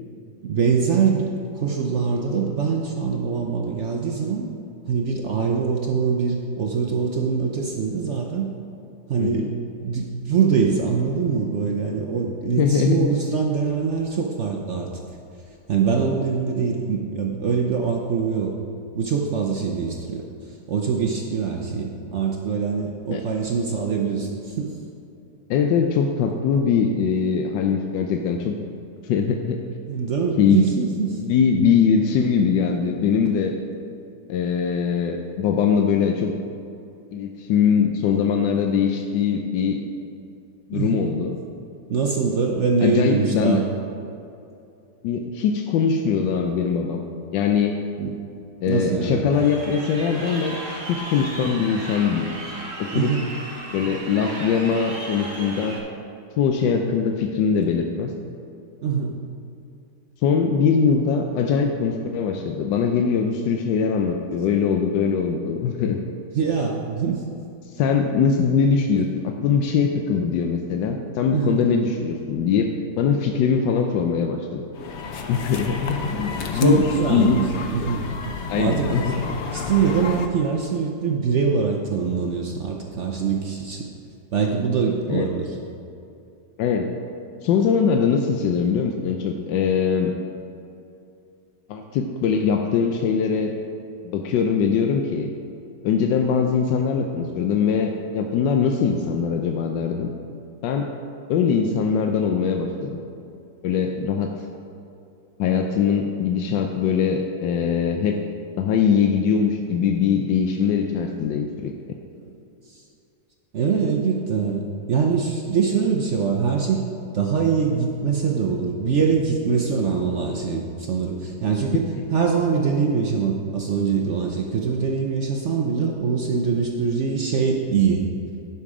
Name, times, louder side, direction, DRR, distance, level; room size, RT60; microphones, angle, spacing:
voice 1, 0.4-1.3 1.5-4.5 4.9-8.5 9.1-9.5 9.8-14.9 15.7-18.5 18.9-20.2 20.7-24.7 29.9-31.2 40.7-41.1 41.9-43.7 48.0-48.1 48.6-49.2 52.9-53.3 58.8-59.1 66.3-67.2 71.3-71.6 76.5-77.4 77.7-78.1 78.5-79.0 79.5-83.9 84.3-85.5 112.2-112.3 113.5-114.6 114.9-116.8 117.1-121.8 122.1-128.0, right 6 dB, 60° right, 1 dB, 0.7 m, -23 dB
voice 2, 12.6-13.1 23.1-23.2 25.5-28.5 29.0-29.6 30.4-30.6 31.2-33.6 34.3-36.4 37.1-39.8 40.7-41.4 42.8-43.6 45.0-47.0 47.3-47.8 48.6-50.6 50.9-52.3 52.8-53.1 53.7-55.8 56.4-58.1 60.2-66.0 67.7-72.7 73.0-74.6 75.3-77.9 78.5-79.2 85.1-85.3 86.6-86.9 87.4-90.1 91.7-93.5 94.0-95.3 95.8-100.1 100.6-100.9 101.3-103.0 103.6-104.3 105.4-108.2 108.6-111.7, left 6 dB, 85° left, 3 dB, 1.3 m, -22 dB
Crowd, 49.3-55.8, right 1 dB, 30° right, 1.2 m, -35 dB
sound 1, 74.7-80.3, left 5 dB, 60° left, 0.7 m, -31 dB
10.5 x 5.9 x 4.9 m, 2.6 s
omnidirectional pair, 1.9 m